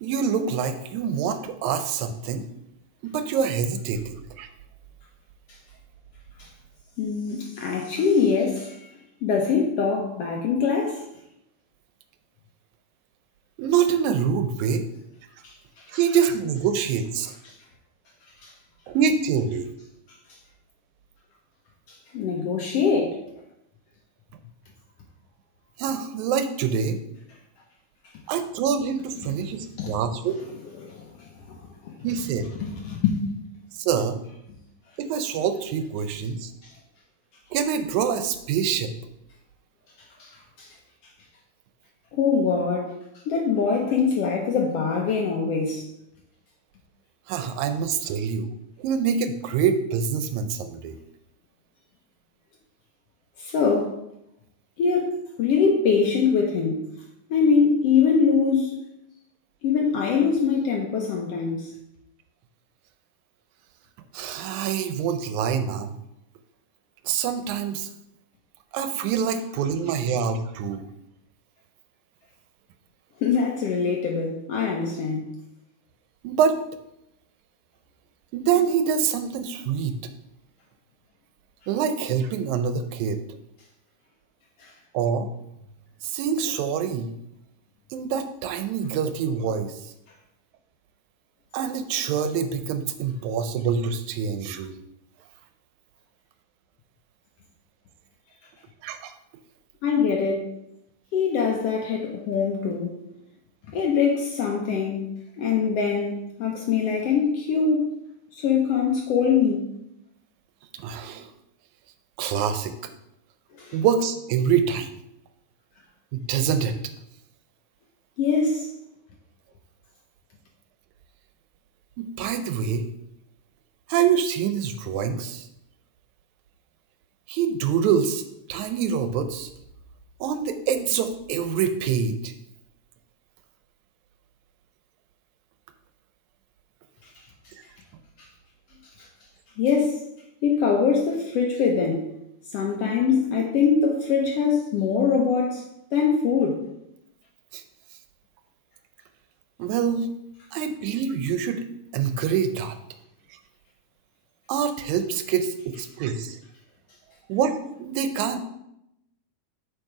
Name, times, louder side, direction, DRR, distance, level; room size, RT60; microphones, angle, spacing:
voice 1, 0.0-2.5 3.0-4.5 13.6-14.9 15.9-17.3 18.9-19.7 25.8-27.0 28.3-30.4 32.0-32.5 33.7-34.2 35.0-36.5 37.5-38.9 47.3-48.5 48.8-51.0 64.1-65.9 67.0-67.9 68.7-70.8 76.2-76.6 78.3-80.0 81.7-83.2 84.9-85.3 86.0-87.1 87.9-89.9 91.5-94.7 98.8-99.2 110.8-111.3 112.2-112.8 113.7-114.9 116.1-116.8 122.0-122.9 123.9-125.5 127.3-128.2 128.5-129.5 130.2-132.3 147.5-147.6 149.6-150.1 150.5-151.6 151.9-152.8 154.5-156.4 157.3-158.4, right 7 dB, 80° right, 9 dB, 1.9 m, -25 dB
voice 2, 7.0-8.9 9.2-11.0 15.4-15.8 17.4-17.5 18.4-18.5 21.9-23.2 29.8-30.0 30.8-31.3 32.6-33.2 36.6-36.7 40.2-40.3 40.6-40.7 42.1-42.9 43.3-45.9 53.4-54.0 54.8-56.9 57.3-58.7 59.6-61.7 73.2-75.3 84.6-84.7 99.8-100.5 101.1-102.9 103.7-105.1 105.4-108.0 108.3-109.6 113.5-113.8 118.2-118.7 138.2-138.3 139.0-139.1 139.6-140.0 140.4-142.1 142.5-145.6 145.9-146.6, left 6 dB, 75° left, 1 dB, 1.5 m, -23 dB
8.0 x 4.2 x 4.8 m, 0.81 s
omnidirectional pair, 3.6 m